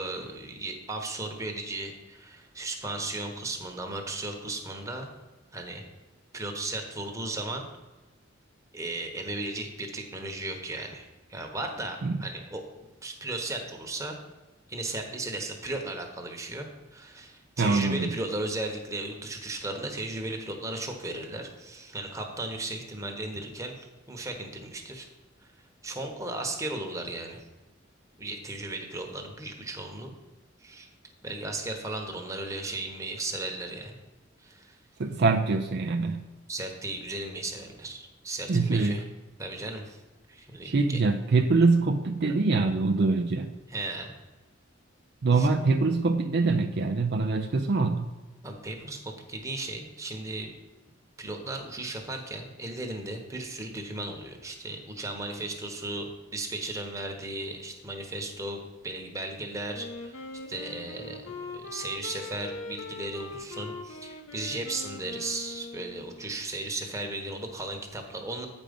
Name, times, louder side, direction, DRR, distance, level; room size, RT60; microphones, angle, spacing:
voice 1, 0.0-5.1 5.5-5.8 6.3-7.6 8.7-14.2 14.7-23.7 24.1-25.1 25.4-25.5 25.8-27.4 28.2-30.1 30.6-30.9 31.2-33.9 34.4-34.8 36.5-39.0 39.4-40.0 40.3-41.0 43.7-44.1 45.4-45.5 48.4-50.6 51.2-68.5, right 2 dB, 15° right, 2 dB, 1.1 m, -36 dB
voice 2, 17.6-18.1 35.0-36.2 38.5-39.0 40.6-43.5 45.2-48.1, right 3 dB, 55° right, 6 dB, 0.5 m, -24 dB
Wind instrument woodwind instrument, 59.7-66.4, left 3 dB, 85° left, 0.9 m, -41 dB
8.8 x 5.2 x 5.2 m, 1.2 s
head